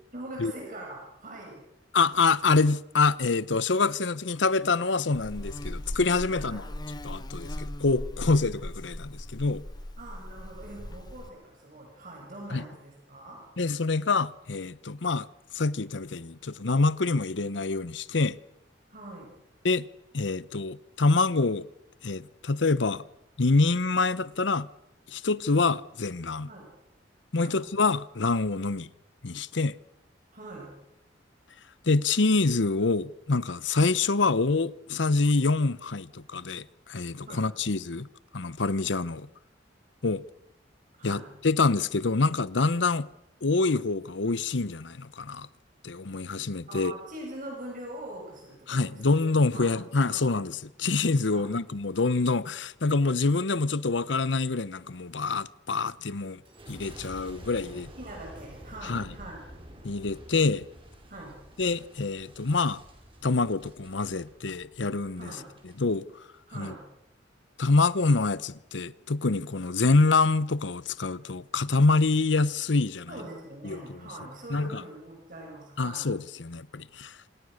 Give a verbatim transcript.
小学生から。はい。あ、あ、あれ、あ、えっと、小学生の時に食べたのはそうなんですけど、作り始めたのはちょっと後ですけど、高校生とかぐらいなんですけど、ああ、なるほど。え、高校生からすごい。はい。どんなはい。やつですか？で、それが、えっと、まあ、さっき言ったみたいに、ちょっと生クリームを入れないようにして、はい。で、えっと、卵を、えー例えば、ににんまえだったら、ひとつは全卵、はい。もう1つはい。は卵黄のみにして、はい。で、チーズを、なんか最初は大さじよんはいとかで、えっと、粉はい。チーズ、あの、パルミジャーノをやっはい。てたんですけど、なんかだんだん多い方が美味しいんじゃないのかなって思い始めて、あー、チーズの分量を多くするってこはい、どんとですね。どん増や、はい、そうなんです。チーズをなんかもうどんどん、なんかもう自分でもちょっとわからないぐらいなんかもうバーッ、バーってもう入れちゃうぐらい入れ、好きなだけ。はい。はい、は入れて、い。はい。で、えっと、まあ、卵とこう混ぜてやるんですけれど、あの、は卵のやつって特にこの全卵とかを使うと固まりやすいじゃい。ないですか。そうですよ火を通ね。すのに。はい。そういうふうなんか、に思っちゃいます。あ、はい。そうですよね、やっぱり。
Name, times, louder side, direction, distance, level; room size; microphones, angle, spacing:
voice 1, 0.1-1.6 6.2-6.7 10.0-13.5 18.9-19.3 26.5-26.7 27.4-27.6 30.3-30.7 37.3-37.5 41.0-41.3 46.7-49.0 49.5-49.7 50.1-50.3 51.3-51.5 58.0-59.4 61.1-61.3 65.1-65.5 66.5-66.8 73.1-76.1, right 1 dB, 45° right, 6.8 m, -43 dB
voice 2, 1.9-6.6 7.0-9.6 12.5-12.6 13.6-15.3 15.5-18.4 19.6-19.8 20.1-21.7 22.0-23.0 23.4-24.7 25.1-26.5 27.3-28.9 29.2-29.8 31.9-38.1 38.3-39.3 40.0-40.2 41.0-43.1 43.4-45.5 45.8-46.9 48.7-50.5 50.8-56.4 56.7-57.9 58.8-59.1 59.8-60.7 61.6-62.8 63.2-65.3 65.8-66.1 66.5-66.7 67.6-73.1 73.6-74.0 74.5-74.8 75.8-77.3, left 3 dB, 75° left, 0.9 m, -26 dB
Buzz, 5.1-11.3, left 1 dB, 25° left, 0.9 m, -39 dB
Boom, 56.4-65.8 66.3-66.8, equal, 30° right, 5.2 m, -49 dB
28.5 x 26.5 x 6.5 m
head